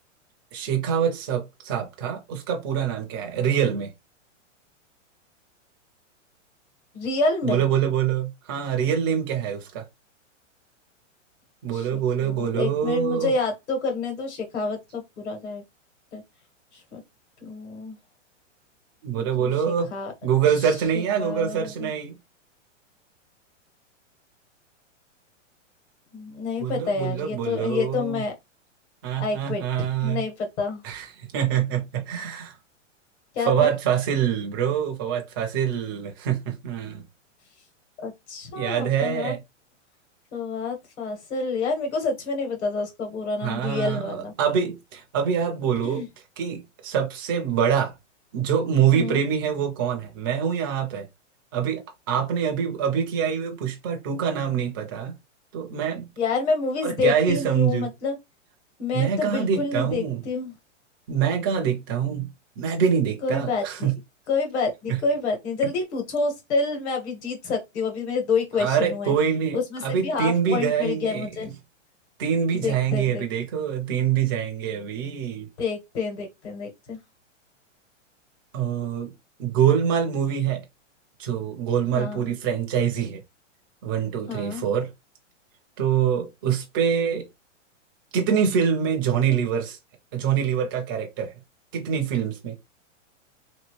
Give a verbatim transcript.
शेखावत साहब साहब था, उसका पूरा नाम क्या है रियल में? रियल में? बोलो बोलो बोलो। हाँ, रियल नेम क्या है उसका? बोलो बोलो बोलो। एक मिनट मुझे याद तो करने दो, शेखावत का पूरा कैरेक्टर। बोलो बोलो। शेखा गूगल सर्च नहीं है, गूगल सर्च नहीं। नहीं बोलो पता यार, बोलो ये बोलो। तो ये तो मैं आई क्विट, नहीं पता। क्या था? फवाद फासिल ब्रो, फवाद फासिल। अच्छा, याद है? फवाद फासिल। यार मेरे को सच में नहीं पता था उसका पूरा नाम, रियल वाला। हाँ, अभी अभी आप बोलो कि सबसे बड़ा जो मूवी हम्म। प्रेमी है वो कौन है, मैं हूं या आप है? अभी आपने अभी अभी की आई हुई पुष्पा टू का नाम नहीं पता, तो मैं यार मैं मूवीज क्या ही देखती हूँ, समझू? मतलब मैं मैं तो कहाँ बिल्कुल देखता नहीं हूँ? देखती हूँ। मैं कहाँ देखता हूँ? मैं भी नहीं कोई देखता। बात नहीं, कोई बात नहीं, कोई बात नहीं, जल्दी पूछो। स्टिल मैं अभी जीत सकती हूँ, अभी मेरे दो ही अरे क्वेश्चन हुए हैं, कोई नहीं, उसमें से अभी भी हाफ तीन भी पॉइंट मिल गया जाएंगे। मुझे। तीन भी देखते हैं जाएंगे अभी, देखते देखो तीन भी जाएंगे अभी। देखते हैं देखते हैं देखते हैं। अ, गोलमाल मूवी है, जो गोलमाल हाँ पूरी फ्रेंचाइजी है, वन टू थ्री हाँ। फोर, तो उस पे कितनी फिल्म में जॉनी लीवर्स जॉनी लीवर का कैरेक्टर है? कितनी फिल्म्स में?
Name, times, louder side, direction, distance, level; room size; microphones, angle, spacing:
voice 1, 0.5-3.9 7.4-9.8 11.6-13.3 19.0-19.9 20.2-22.1 26.6-28.2 29.0-30.2 30.8-32.5 33.5-37.0 38.5-39.4 43.4-46.0 46.4-47.9 48.3-51.1 51.5-51.8 52.1-55.1 55.5-56.1 56.8-57.9 58.9-60.2 61.1-62.3 62.6-63.9 64.9-65.0 68.6-71.5 72.2-75.5 78.5-79.1 79.4-80.6 81.2-83.2 83.8-84.9 85.8-87.3 88.1-89.8 90.1-91.3 91.7-92.6, right 8 dB, 20° right, 0.4 m, -25 dB
voice 2, 6.9-7.6 11.7-15.6 16.1-16.2 16.9-17.0 17.4-18.0 19.1-19.5 19.9-20.1 20.9-21.9 26.1-28.3 29.2-30.8 33.3-33.7 38.0-39.3 40.3-44.3 45.8-46.1 48.9-49.2 56.2-58.2 58.8-60.5 63.2-63.9 64.3-69.1 69.5-71.5 72.5-73.2 75.6-77.0 81.9-82.3 84.3-84.6, left 4 dB, 60° left, 1.6 m, -28 dB
3.0 x 2.6 x 3.1 m
hypercardioid pair, 160°, 38 cm